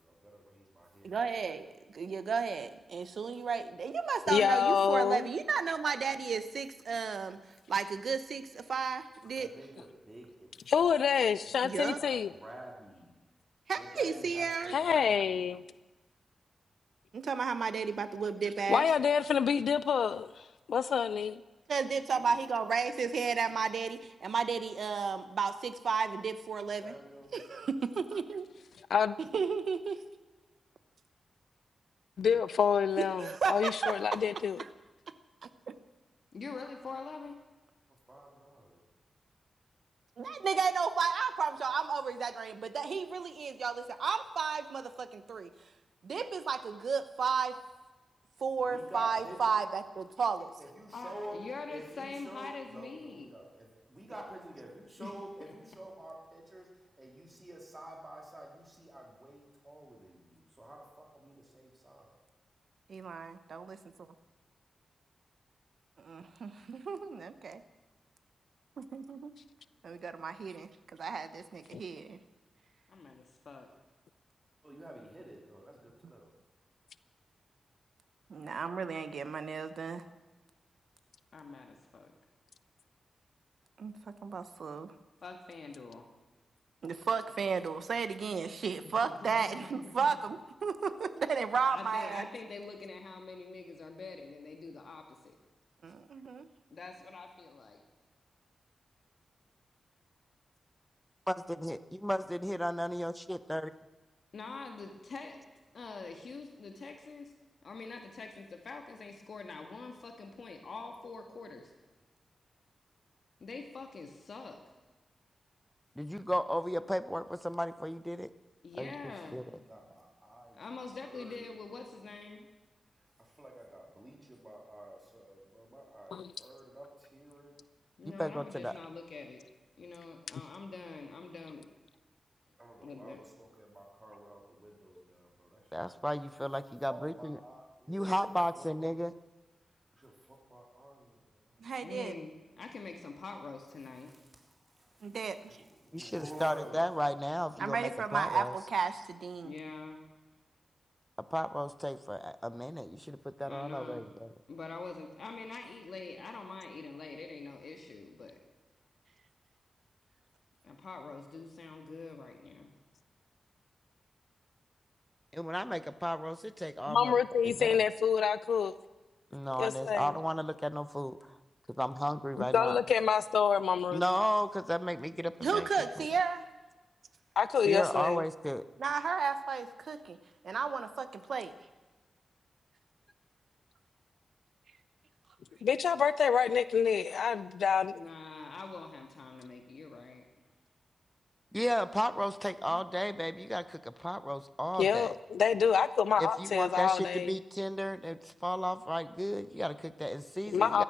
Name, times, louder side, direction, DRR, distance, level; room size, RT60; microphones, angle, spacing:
voice 1, 0.0-1.3 9.3-10.5 10.8-11.0 11.5-13.1 13.7-15.6 22.1-22.4 26.8-27.6 38.1-38.8 48.6-49.4 50.4-51.4 51.7-56.7 57.0-62.2 74.6-76.3 118.9-120.6 120.9-122.1 123.2-127.6 132.6-135.7 136.9-138.1 138.5-139.0 139.9-141.6 144.0-144.6 145.5-146.8, right 1 dB, 25° right, 0 dB, 3.4 m, -50 dB
voice 2, 1.0-7.4 7.7-9.5 11.6-12.0 13.7-14.7 17.1-18.8 21.7-26.9 27.3-28.4 29.3-30.0 33.2-33.9 35.4-35.7 40.2-45.5 46.0-47.6 48.4-50.5 62.9-63.8 66.0-67.6 68.8-69.3 69.8-70.7 71.0-72.2 78.3-80.0 83.8-83.9 84.2-84.9 86.8-92.2 95.8-96.5 141.6-142.1 145.1-145.3 147.6-149.5 175.4-176.5 178.8-180.2 180.4-181.5, right 5 dB, 70° right, 12 dB, 0.9 m, -33 dB
voice 3, 4.3-5.3 10.7-12.3 14.7-15.6 18.7-21.4 28.9-29.2 32.2-34.6 71.7-71.8 126.1-126.3 166.9-168.7 169.6-170.1 172.4-174.0 177.4-178.2 185.6-187.9 194.8-197.3 200.5-200.8, left 7 dB, 85° left, 16 dB, 0.4 m, -28 dB
voice 4, 36.3-37.4 50.9-53.3 55.0-55.1 55.5-55.6 72.9-73.7 81.3-82.1 85.2-86.1 88.8-90.1 91.7-95.3 96.7-97.8 104.3-105.4 105.7-107.3 107.6-111.7 113.4-114.6 118.6-119.4 120.6-122.5 128.0-129.4 129.8-131.7 132.8-133.2 141.8-144.1 149.4-150.0 153.5-154.1 154.5-158.4 160.6-162.7 187.9-190.2, left 4 dB, 65° left, 4 dB, 1.6 m, -45 dB
voice 5, 101.3-103.7 116.0-118.3 118.8-119.4 128.1-128.7 135.7-137.4 137.9-139.1 145.9-148.5 151.3-154.3 165.3-167.1 167.4-167.7 169.3-171.4 171.8-172.8 173.9-175.7 176.0-176.1 177.7-178.6 191.5-195.1 196.2-200.8, equal, ahead, 13 dB, 0.7 m, -34 dB
16.0 x 12.5 x 6.2 m, 1.2 s
wide cardioid pair, 95°, 0 cm